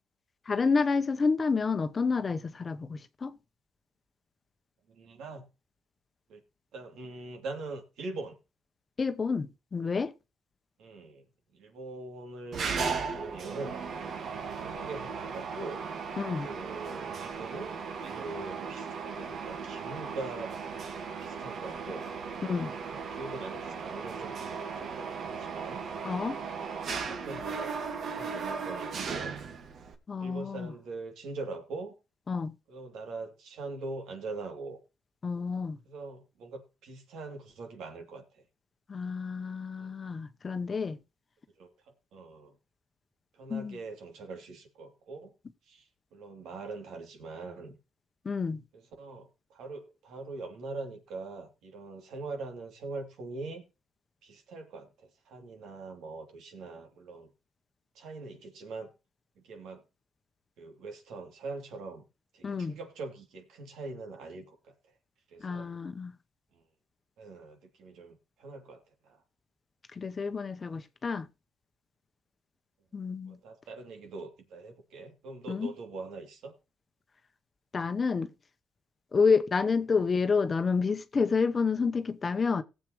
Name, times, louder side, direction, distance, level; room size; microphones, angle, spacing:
voice 1, 0.5-3.4 9.0-10.1 16.2-16.5 22.4-22.7 26.0-26.4 30.1-30.7 32.3-32.5 35.2-35.8 38.9-41.0 43.5-43.8 48.2-48.6 62.4-62.7 65.4-66.1 70.0-71.3 72.9-73.4 75.5-75.7 77.7-78.3 79.1-82.6, left 5 dB, 35° left, 0.9 m, -29 dB
voice 2, 4.9-5.5 6.3-6.4 6.7-8.4 10.8-11.3 11.5-13.8 14.6-15.8 16.4-20.6 21.2-22.1 22.9-25.8 26.6-27.7 27.9-29.4 30.2-31.9 32.7-34.8 35.8-38.4 39.8-39.9 41.6-42.5 43.3-45.3 45.6-47.8 48.7-53.6 54.2-57.3 57.9-58.9 59.4-59.9 60.6-62.1 62.3-64.9 65.3-65.7 66.5-66.6 67.2-69.2 73.3-76.6, right 3 dB, 80° right, 2.8 m, -42 dB
Mechanisms, 12.5-29.9, right 5 dB, 60° right, 1.7 m, -37 dB
18.0 x 7.5 x 3.1 m
cardioid pair, 90°, 0 cm